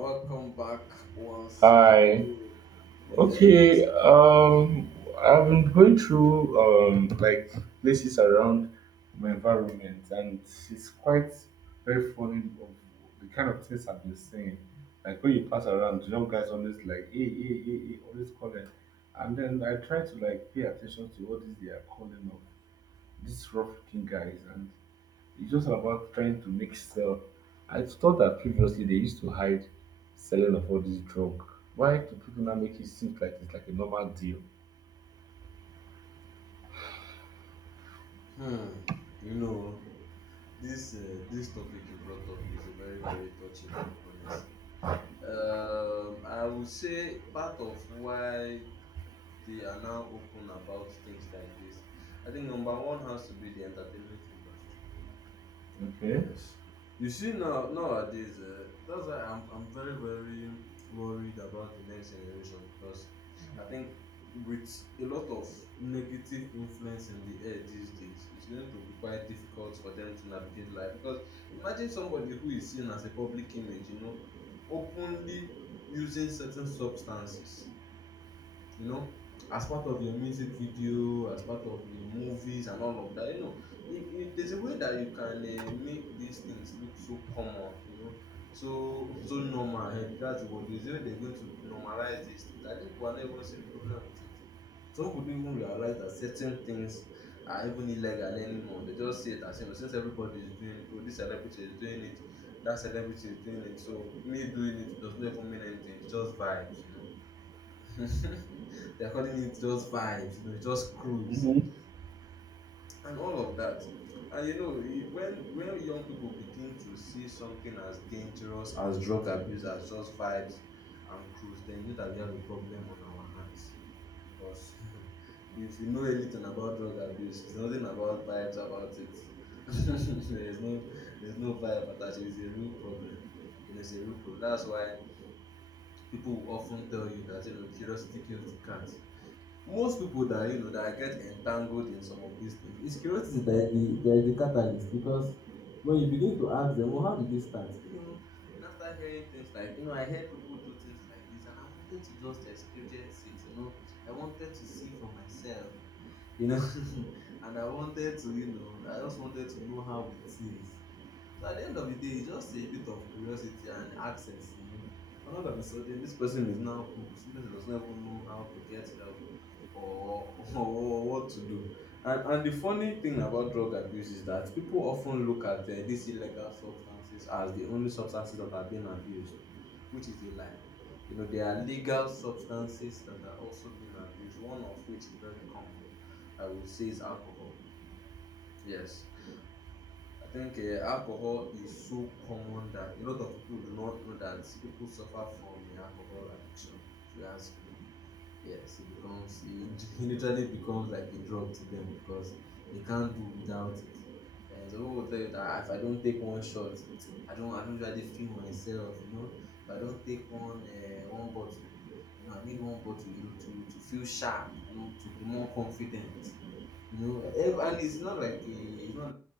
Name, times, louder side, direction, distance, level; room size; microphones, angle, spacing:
voice 1, 0.0-2.5 3.0-3.6 14.7-14.8 38.4-38.8 39.2-39.8 40.6-44.4 44.8-48.7 49.4-54.5 56.1-56.5 57.0-60.6 60.9-63.0 63.4-63.9 64.3-74.1 74.7-75.5 75.9-77.6 78.8-79.1 79.5-88.1 88.5-94.3 94.9-107.0 107.8-108.4 108.7-111.4 113.0-113.9 114.3-120.6 121.1-123.7 124.4-133.2 133.7-135.0 136.1-139.3 139.7-145.3 145.8-148.2 148.6-153.7 154.0-155.7 156.0-160.6 161.4-164.8 165.2-169.2 169.7-179.3 179.9-180.5 181.1-185.8 186.1-187.5 188.6-189.4 190.2-196.8 197.1-197.7 198.4-202.3 202.7-203.8 204.5-206.7 207.3-209.3 209.7-211.6 212.2-216.3 216.9-219.1, left 3 dB, 65° left, 3.4 m, -38 dB
voice 2, 1.6-2.2 3.2-4.9 5.1-7.4 7.8-8.7 9.2-9.7 10.1-10.4 11.1-11.3 11.9-12.4 13.4-13.5 14.1-14.6 15.1-17.8 19.2-20.7 21.3-21.4 23.5-23.6 23.9-24.2 25.5-26.7 27.0-27.2 27.7-29.6 30.3-31.3 31.8-32.0 32.4-32.7 33.0-33.3 33.7-34.3 43.0-43.2 43.7-43.8 44.8-45.0 56.0-56.2 111.3-111.6, right 8 dB, 85° right, 0.6 m, -23 dB
7.9 x 7.8 x 4.2 m
wide cardioid pair, 145°, 7 cm